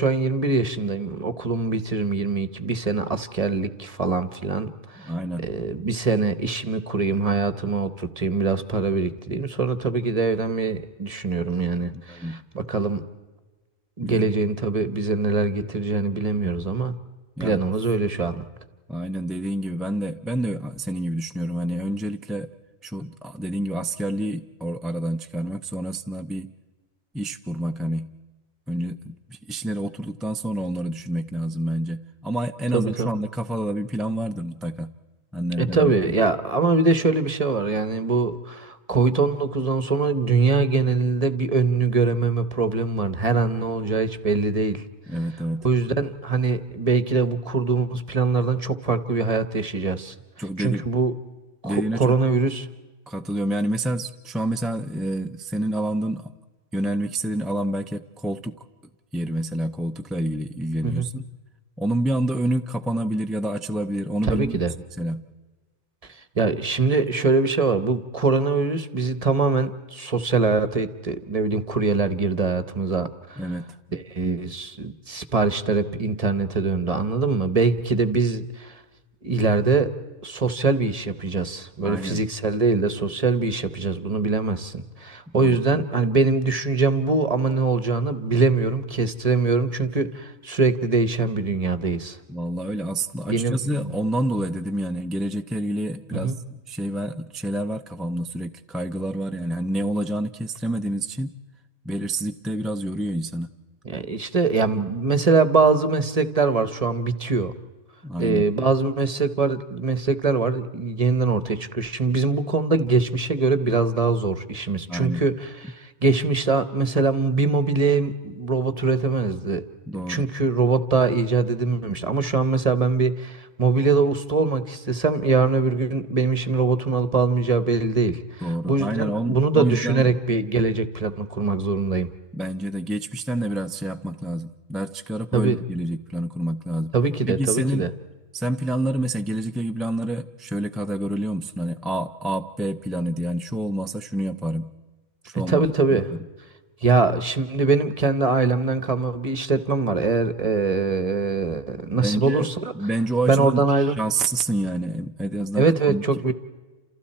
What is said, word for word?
Şu an yirmi bir yaşındayım. Okulumu bitiririm yirmi iki. Bir sene askerlik falan filan. Aynen. Ee, bir sene işimi kurayım, hayatımı oturtayım, biraz para biriktireyim. Sonra tabii ki de evlenmeyi düşünüyorum yani. Aynen. Bakalım, De- geleceğin tabii bize neler getireceğini bilemiyoruz ama Ya planımız öyle şu an. aynen dediğin gibi ben de ben de senin gibi düşünüyorum. Hani öncelikle şu dediğin gibi askerliği or- aradan çıkarmak, sonrasında bir iş kurmak hani. Önce işleri oturduktan sonra onları düşünmek lazım bence. Ama en Tabii azından şu tabii. anda kafada da bir plan vardır mutlaka. E Annenle tabii beraber. ya, ama bir de şöyle bir şey var yani, bu covid on dokuzdan sonra dünya genelinde bir önünü görememe problemi var. Her an ne olacağı hiç belli değil. Evet, evet. O yüzden hani belki de bu kurduğumuz planlardan çok farklı bir hayat yaşayacağız. Çok dedi, Çünkü bu ko- dediğine çok koronavirüs. katılıyorum. Yani mesela şu an mesela e, senin alandın, yönelmek istediğin alan belki koltuk yeri, mesela koltukla ilgili Hı hı. ilgileniyorsun. Onun bir anda önü kapanabilir ya da açılabilir. Onu Tabii ki de. bilmiyorsun mesela. Ya şimdi şöyle bir şey var. Bu koronavirüs bizi tamamen sosyal hayata itti. Ne bileyim, kuryeler girdi hayatımıza. Evet. E, s- siparişler hep internete döndü. Anladın mı? Belki de biz ileride sosyal bir iş yapacağız. Böyle Aynen. fiziksel değil de sosyal bir iş yapacağız. Bunu bilemezsin. O Doğru. yüzden hani benim düşüncem bu, ama ne olacağını bilemiyorum, kestiremiyorum. Çünkü sürekli değişen bir dünyadayız. Vallahi öyle aslında, Yeni. açıkçası ondan dolayı dedim yani gelecekle ilgili Hı hı. biraz şey var, şeyler var kafamda, sürekli kaygılar var yani. Hani ne olacağını kestiremediğimiz için belirsizlik de biraz yoruyor insanı. Ya işte yani mesela bazı meslekler var şu an bitiyor. Aynen. Ee, bazı meslek var, meslekler var yeniden ortaya çıkıyor. Şimdi bizim bu konuda geçmişe göre biraz daha zor işimiz. Aynen. Çünkü geçmişte mesela bir mobilyayı robot üretemezdi. Doğru. Çünkü robot daha icat edilmemişti. Ama şu an mesela ben bir mobilyada usta olmak istesem, yarın öbür gün benim işimi robotun alıp almayacağı belli değil. Doğru. Bu Aynen. yüzden On, bunu o da yüzden düşünerek bir gelecek planı kurmak zorundayım. bence de geçmişten de biraz şey yapmak lazım. Ders çıkarıp öyle bir Tabii, gelecek planı kurmak lazım. tabii ki de, Peki tabii ki senin de. sen planları, mesela gelecekteki ilgili planları şöyle kategoriliyor musun? Hani A, A, B planı diye. Yani şu olmazsa şunu yaparım. Şu E tabii olmazsa şunu tabii. yaparım. Ya şimdi benim kendi ailemden kalma bir işletmem var. Eğer eee, nasip Bence olursa bence o ben açıdan oradan ayrı. şanslısın yani. En azından Evet evet, kafandaki. çok büyük.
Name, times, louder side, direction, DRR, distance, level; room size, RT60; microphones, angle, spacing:
voice 1, 0.0-5.1 5.4-13.0 14.0-16.9 17.4-18.5 32.7-33.1 35.6-44.8 45.6-50.1 50.6-51.1 51.6-52.7 60.8-61.1 64.3-64.7 66.3-73.4 73.9-78.8 79.2-79.9 80.2-92.2 93.3-93.9 96.1-96.3 103.8-107.5 108.2-119.6 120.1-132.1 135.3-135.6 136.9-137.9 145.3-146.1 146.8-152.7 153.3-154.0 155.6-156.3, right 4 dB, 30° right, 11 dB, 1.0 m, -23 dB
voice 2, 5.0-5.5 11.9-12.4 14.0-14.2 17.4-17.6 18.9-22.5 22.8-26.5 27.1-28.1 28.7-34.9 35.3-35.9 45.1-45.7 50.4-50.9 51.6-52.1 53.1-56.3 56.7-58.6 59.1-61.2 61.8-64.7 65.0-65.2 73.4-73.7 81.8-82.2 85.3-85.8 92.3-101.3 101.8-103.5 108.0-108.5 114.9-115.3 119.9-120.3 128.4-130.1 132.3-136.9 137.3-137.9 138.3-144.7 145.2-145.6 145.9-146.2 151.9-152.5 152.7-156.0, right 1 dB, ahead, 6 dB, 0.4 m, -28 dB
29.5 x 28.0 x 4.3 m, 1.3 s
omnidirectional pair, 1.4 m